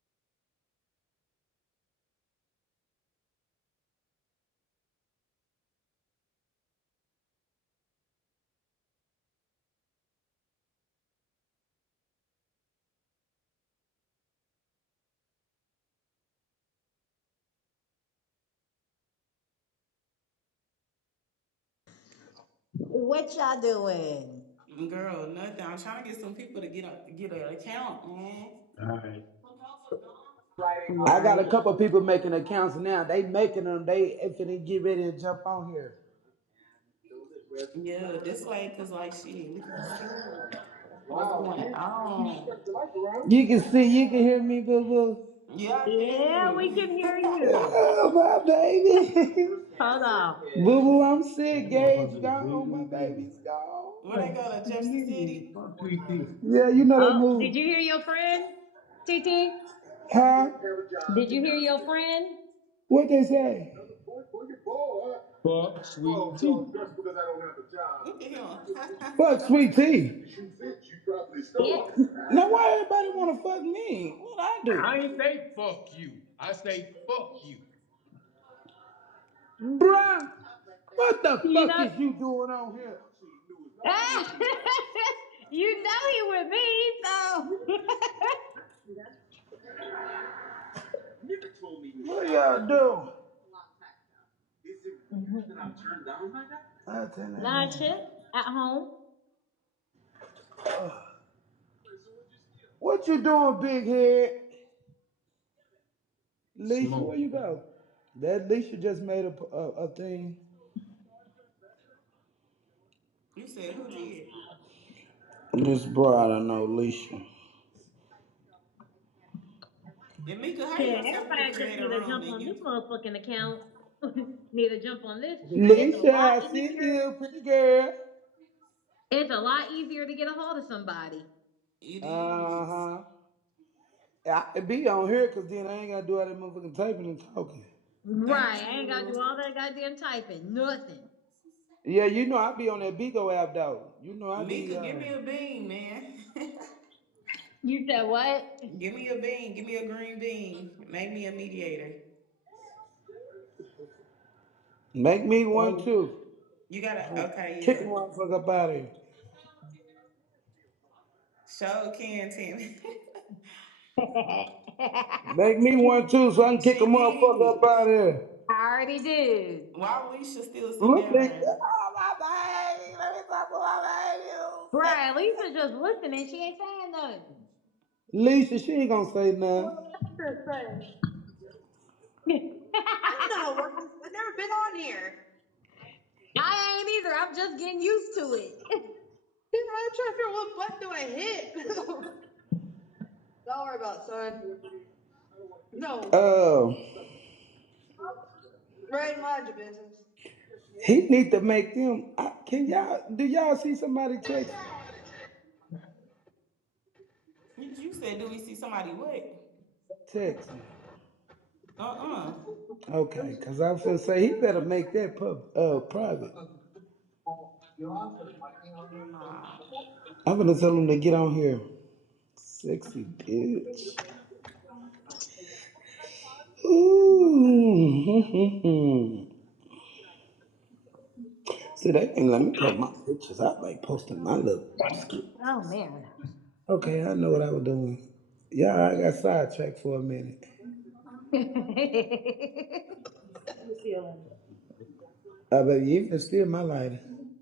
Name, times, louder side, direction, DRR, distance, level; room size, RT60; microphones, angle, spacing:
voice 1, 22.7-24.4 26.6-26.7 28.8-29.2 30.9-31.5 42.2-42.3 45.9-47.7 49.0-49.1 49.8-50.4 51.5-53.2 54.1-54.3 54.7-56.3 57.0-58.5 59.1-59.5 61.1-62.4 65.4-66.7 71.6-71.9 74.7-77.6 81.4-81.9 83.8-85.2 85.5-88.4 95.1-95.5 97.4-98.0 98.3-98.9 106.7-107.1 115.5-115.7 120.8-123.6 124.0-125.4 125.7-125.8 126.1-127.0 129.1-131.3 138.0-141.0 147.3-148.7 155.5-155.8 164.0-164.5 164.8-165.3 165.8-165.9 168.5-169.6 174.7-177.2 182.3-183.3 185.8-186.0 186.3-188.8 202.7-202.8 225.1-225.3 232.5-232.7 234.8-235.1 235.4-236.3 241.3-242.8, left 8 dB, 50° left, 11 dB, 1.0 m, -29 dB
voice 2, 24.7-28.5 29.4-30.2 37.7-40.5 40.8-42.5 45.5-47.9 54.0-55.4 68.0-69.6 78.4-78.6 113.4-114.3 120.3-122.5 124.1-124.3 131.8-132.7 138.3-139.2 144.4-146.8 147.3-147.5 148.7-152.0 156.7-157.9 159.3-159.6 160.9-161.0 161.5-163.9 166.6-167.8 169.7-171.5 207.6-209.5 211.8-212.4 218.9-219.6, right 6 dB, 70° right, 5 dB, 2.2 m, -36 dB
voice 3, 30.6-35.9 37.1-37.2 37.5-37.7 38.0-38.1 39.6-41.7 42.3-45.2 47.4-54.0 55.8-57.5 60.0-61.5 62.9-65.2 66.1-68.1 69.2-74.8 79.6-83.0 87.4-87.6 89.0-89.1 89.6-90.9 91.3-93.1 93.5-93.9 94.7-94.9 95.5-96.6 96.9-97.7 100.2-100.3 100.6-101.2 101.9-102.0 102.8-104.3 106.6-107.6 108.2-110.3 113.9-114.8 115.3-117.5 120.2-120.3 123.4-123.5 125.5-127.9 132.0-133.0 134.2-137.5 141.8-145.0 152.6-153.3 154.9-156.1 157.1-157.2 157.8-158.9 159.6-159.7 165.3-168.2 170.8-174.9 178.1-179.7 194.4-194.5 195.4-195.5 196.1-197.5 200.2-200.3 200.7-204.4 210.1-210.3 212.9-213.1 213.5-216.3 218.9-219.0 219.4-219.8 220.3-221.6 222.5-224.0 225.3-229.2 229.7-230.2 231.5-234.6 235.1-235.2 236.7-238.0 238.5-240.3 243.8-244.2 245.5-247.0, right 5 dB, 20° right, 11 dB, 0.7 m, -25 dB
voice 4, 180.2-180.8 183.0-185.1 189.5-192.1 193.5-194.4 195.7-196.2 198.0-198.1 198.9-199.9 204.2-205.3 207.7-208.0 210.2-211.0 211.9-212.6 213.2-213.4 213.8-214.4 215.1-215.2 215.7-216.5 217.3-217.5 217.8-220.2 222.8-223.1 223.6-224.2 224.7-224.9 225.4-225.6 227.1-227.8 231.0-231.3 232.5-232.7 236.8-236.9 237.4-237.5 238.9-239.1 240.1-240.3 240.6-241.9 243.2-243.6 247.0-247.3, equal, 5° left, 2 dB, 5.4 m, -37 dB
19.0 x 18.0 x 3.5 m, 0.86 s
cardioid pair, 90°, 30 cm